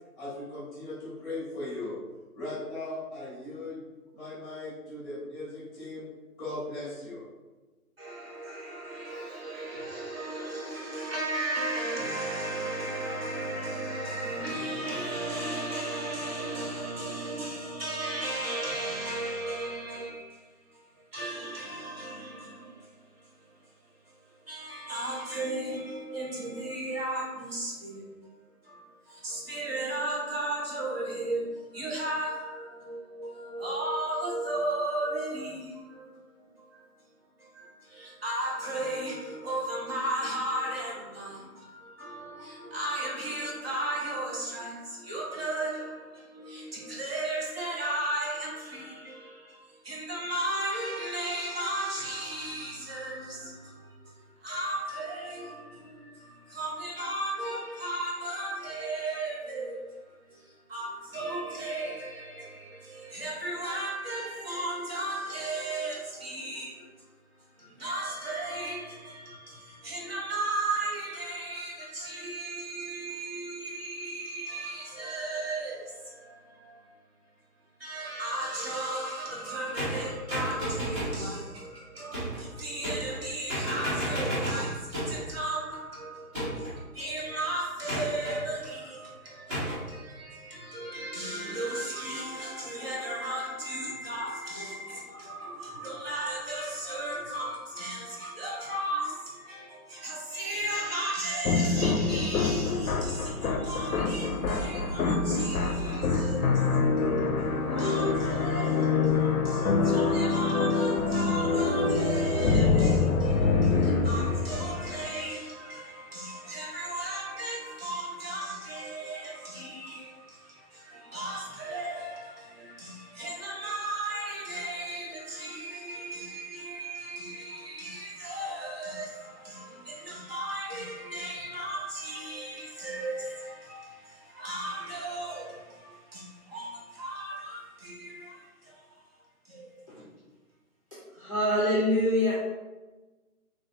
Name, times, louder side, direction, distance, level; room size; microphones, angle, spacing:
voice 1, 0.2-2.0 2.3-3.8 4.1-6.0 6.4-7.2, left 2 dB, ahead, 1.2 m, -38 dB
voice 2, 8.0-23.7 24.1-28.1 28.6-36.9 37.4-67.0 67.6-76.9 77.8-107.1 107.4-139.0 139.4-139.7, right 1 dB, 40° right, 0.9 m, -35 dB
sound 1, 79.7-81.2 82.1-82.4 82.8-83.2 83.5-85.3 86.3-86.8 87.9-88.4 89.5-89.8, right 1 dB, 20° right, 1.1 m, -32 dB
sound 2, 101.4-115.1, left 4 dB, 70° left, 0.5 m, -25 dB
voice 3, 141.2-142.3, left 1 dB, 25° left, 0.5 m, -25 dB
3.5 x 3.2 x 2.6 m
figure-of-eight pair, 145°, 45 cm